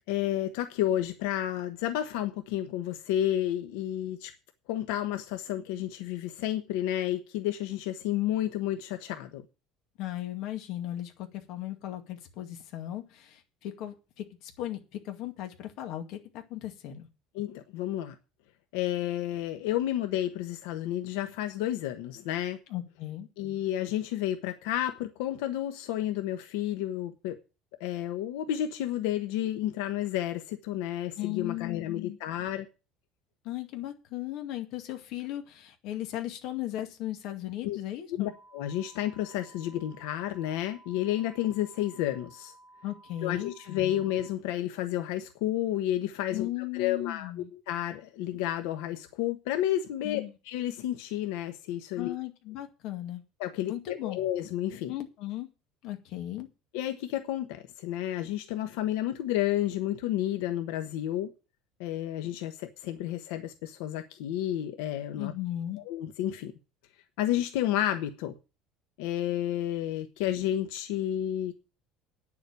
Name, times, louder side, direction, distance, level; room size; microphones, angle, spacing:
voice 1, 0.1-4.3 4.7-9.4 17.3-18.1 18.7-22.6 23.4-27.4 27.8-32.7 37.6-37.8 38.1-42.5 43.2-52.1 53.4-54.9 56.7-61.3 61.8-65.3 65.9-66.5 67.2-68.4 69.0-71.5, left 12 dB, 85° left, 1.2 m, -31 dB
voice 2, 10.0-17.1 22.7-23.3 31.2-32.2 33.4-38.3 42.8-43.9 46.3-47.5 50.0-50.3 51.9-53.2 53.7-54.2 54.9-55.5 55.8-56.5 65.2-65.8, left 13 dB, 55° left, 2.1 m, -37 dB
sound 1, 38.3-44.3, right 1 dB, 10° right, 3.1 m, -56 dB
9.7 x 7.4 x 8.3 m
cardioid pair, 165°, 0 cm